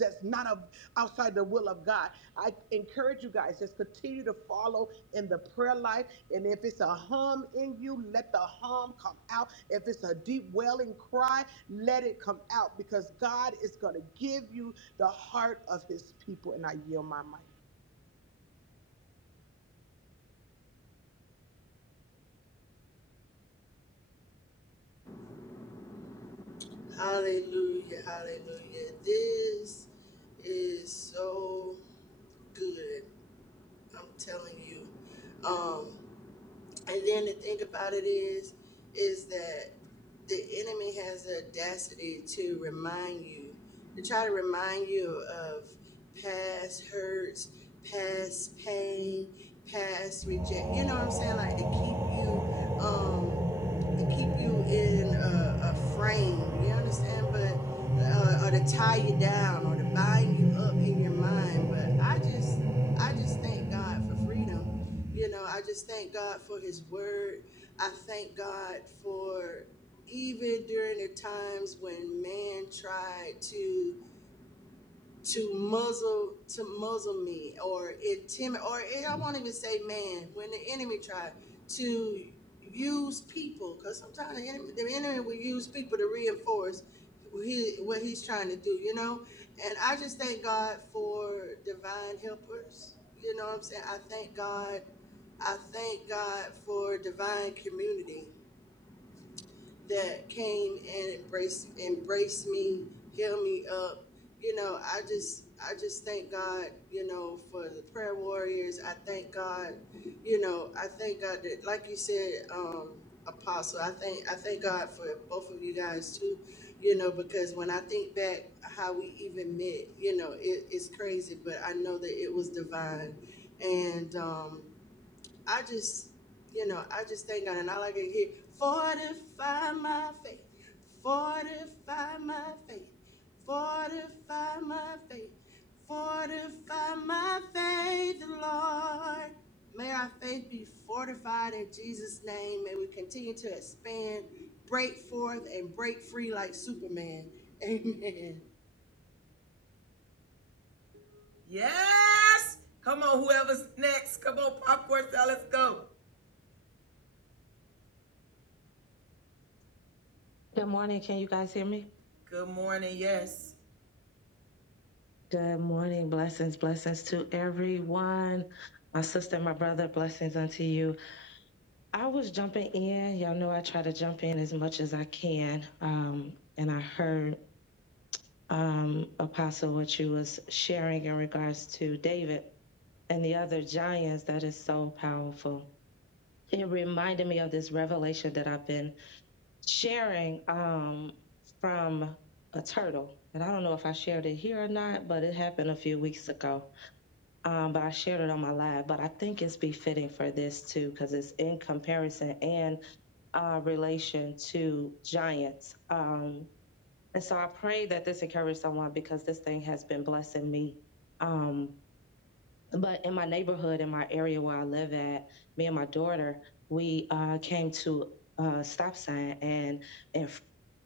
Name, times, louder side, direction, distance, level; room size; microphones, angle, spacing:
voice 1, 0.0-16.0 16.3-17.4, right 6 dB, 90° right, 0.5 m, -32 dB
voice 2, 25.1-62.6 62.9-133.2 133.5-139.4 139.7-148.5, left 1 dB, 15° left, 1.0 m, -36 dB
sound 1, 50.2-65.2, equal, 15° right, 1.3 m, -29 dB
voice 3, 151.5-152.5 152.8-155.8 162.3-163.5, right 4 dB, 70° right, 1.3 m, -27 dB
voice 4, 160.5-161.9 165.3-171.4 171.9-177.4 178.5-182.4 183.1-185.6 186.5-189.2 189.7-191.1 191.6-192.2 192.5-196.9 197.4-202.9 203.3-206.5 207.1-210.7 211.2-211.7 212.7-215.2 215.6-216.4 216.7-218.1 218.4-220.4, left 2 dB, 60° left, 0.8 m, -32 dB
18.0 x 8.9 x 4.6 m
head